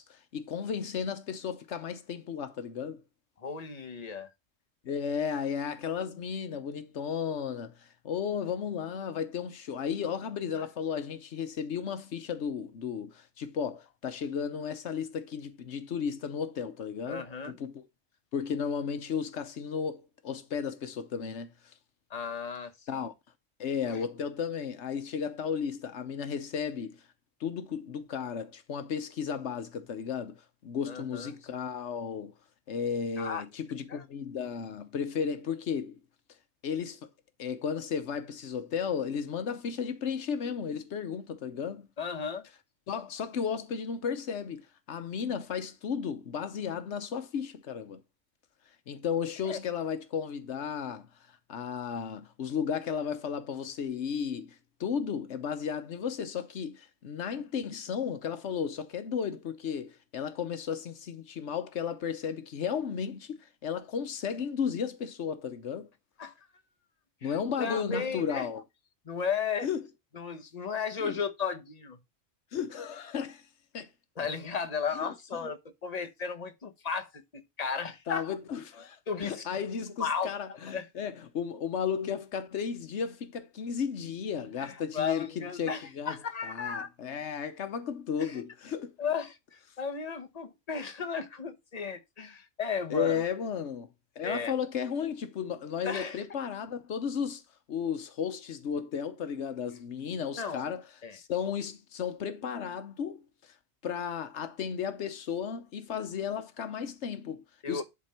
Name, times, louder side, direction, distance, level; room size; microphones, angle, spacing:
voice 1, 0.0-3.0 4.8-17.8 18.3-21.7 22.9-23.1 23.6-27.0 27.4-32.3 32.7-36.0 36.6-37.1 37.4-41.9 42.9-48.0 48.9-51.1 51.5-65.9 67.2-68.6 69.6-69.8 71.0-71.2 72.5-73.5 73.7-73.9 74.2-74.3 78.1-86.2 86.4-88.9 92.9-93.9 94.2-97.4 97.7-100.8 101.1-103.5 103.8-107.8, left 7 dB, 85° left, 1.2 m, -34 dB
voice 2, 3.4-4.3 17.1-17.5 22.1-23.0 23.9-24.0 30.9-31.3 33.2-33.4 33.9-34.0 42.0-42.4 49.4-49.6 66.2-66.3 67.2-68.5 69.0-69.7 70.1-72.0 74.2-78.3 79.1-79.6 80.0-80.9 84.6-86.9 88.2-88.4 89.0-93.3 94.2-94.5 95.8-96.2 100.4-100.6 101.0-101.2 107.6-107.8, left 6 dB, 35° left, 1.1 m, -35 dB
11.0 x 3.7 x 4.3 m
omnidirectional pair, 1.1 m